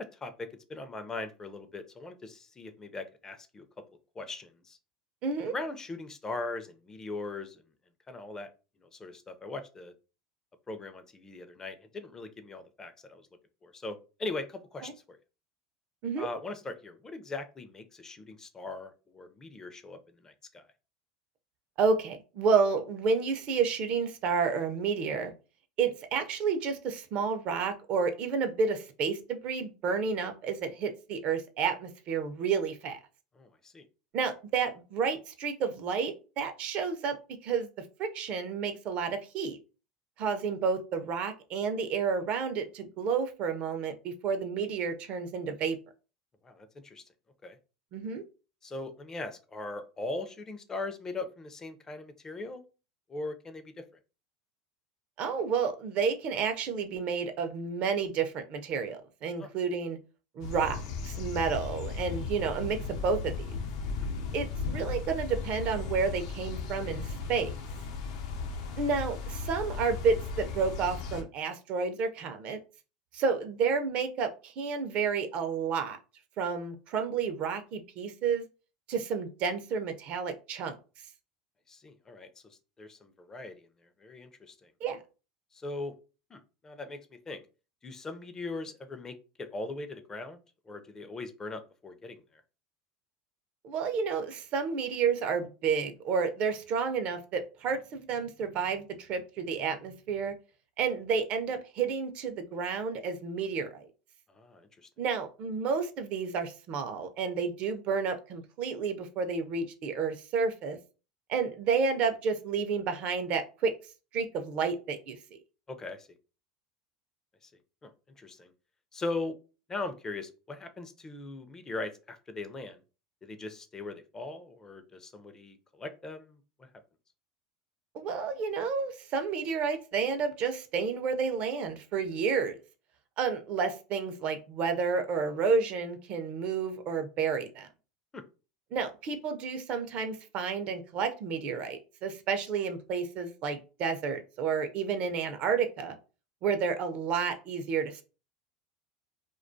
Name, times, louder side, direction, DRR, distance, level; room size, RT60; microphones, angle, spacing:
voice 1, 0.0-3.7 4.2-4.8 5.5-7.6 8.1-8.5 8.8-9.9 10.7-13.3 13.6-15.2 16.2-20.6 33.4-33.8 46.4-47.0 47.4-47.6 48.6-52.6 53.1-53.8 59.4-59.5 81.7-84.7 85.5-86.0 86.3-87.4 87.8-92.4 104.3-104.9 115.7-116.1 117.4-117.5 117.8-117.9 118.2-118.5 118.9-119.4 119.7-122.8 123.2-126.7 138.1-138.2, left 2 dB, 20° left, 9 dB, 0.4 m, -40 dB
voice 2, 5.2-5.5 14.8-14.9 16.0-16.3 21.8-25.3 25.8-33.0 34.1-37.2 37.4-37.7 38.0-39.6 40.2-45.8 47.9-48.2 55.2-60.0 60.4-63.3 64.3-67.0 67.3-67.5 68.8-72.6 73.1-76.0 76.4-78.4 78.9-80.8 84.8-85.0 93.6-100.3 100.8-103.9 105.0-110.8 111.3-113.7 114.1-115.4 127.9-132.6 133.2-137.7 138.7-145.9 146.4-148.0, right 5 dB, 50° right, 8 dB, 0.4 m, -30 dB
sound 1, 60.4-71.2, left 4 dB, 80° left, 0.5 m, -36 dB
2.4 x 2.2 x 2.5 m, 0.33 s
supercardioid pair, 110°, 3 cm